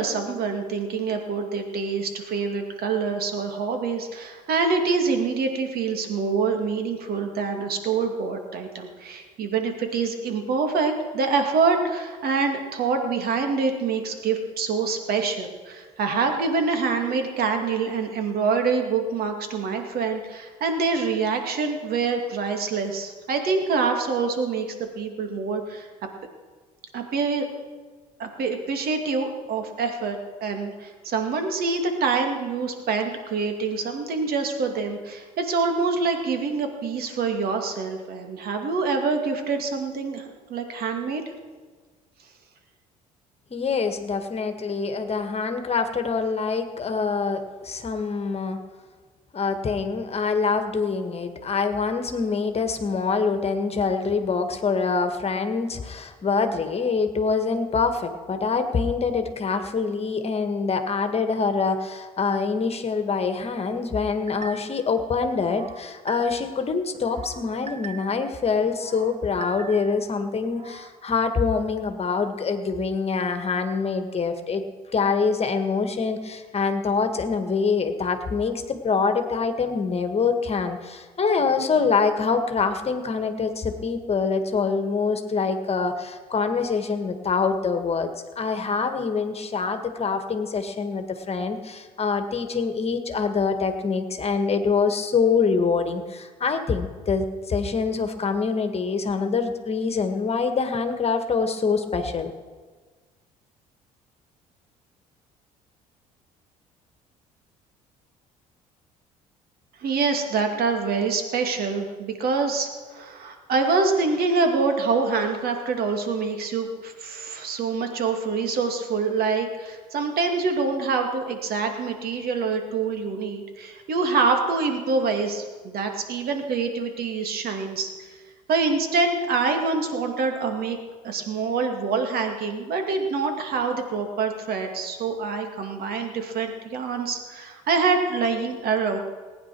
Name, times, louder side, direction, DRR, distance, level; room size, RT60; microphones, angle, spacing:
voice 1, 0.0-24.7 25.0-25.9 26.9-27.5 28.2-41.2 109.8-128.2 128.5-130.8 131.0-139.0, right 4 dB, 55° right, 5 dB, 2.5 m, -25 dB
voice 2, 43.5-48.6 49.3-74.6 74.9-88.1 88.4-102.3, left 5 dB, 35° left, 7 dB, 1.8 m, -25 dB
sound 1, 64.3-64.9 65.3-66.6 66.9-68.3 68.7-70.0 70.4-70.9, right 6 dB, 35° right, 1.5 m, -42 dB
19.0 x 9.6 x 6.1 m, 1.4 s
hypercardioid pair, 55°, 19 cm